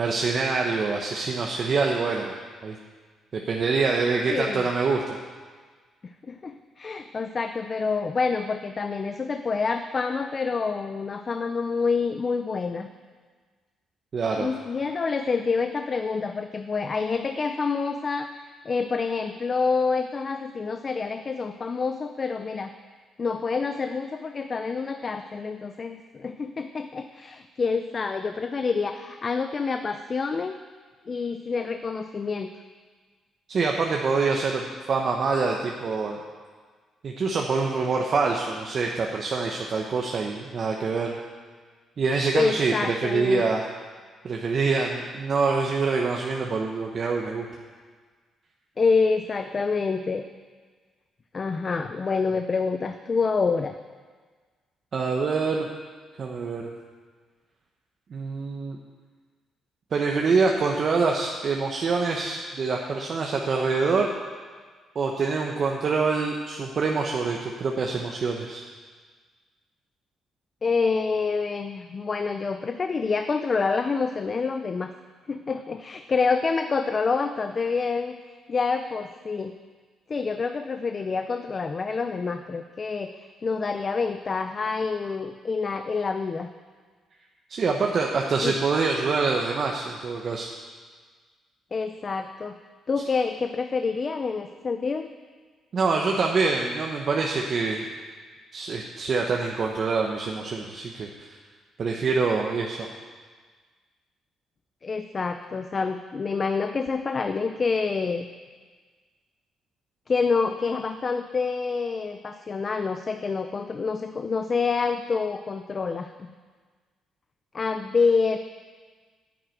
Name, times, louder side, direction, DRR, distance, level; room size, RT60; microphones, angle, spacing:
voice 1, 0.0-2.3 2.6-2.8 3.3-5.0 14.1-14.5 33.5-36.2 37.0-41.1 42.0-43.6 44.2-47.5 54.9-55.7 56.2-56.7 58.1-58.8 59.9-64.1 64.9-68.6 87.5-90.5 95.7-97.8 98.5-101.3 101.8-102.9, right 4 dB, 50° right, 1 dB, 1.0 m, -25 dB
voice 2, 4.3-4.7 6.2-12.9 14.4-18.3 18.6-22.7 23.2-30.6 31.1-32.5 42.3-43.4 48.8-50.2 51.3-53.8 70.6-74.9 75.3-78.2 78.5-79.5 80.1-83.1 83.4-86.5 88.4-88.6 91.7-92.6 92.9-95.1 104.8-108.3 110.1-116.3 117.5-118.4, left 4 dB, 40° left, 8 dB, 0.5 m, -27 dB
9.6 x 7.5 x 9.1 m, 1.5 s
cardioid pair, 90°, 0 cm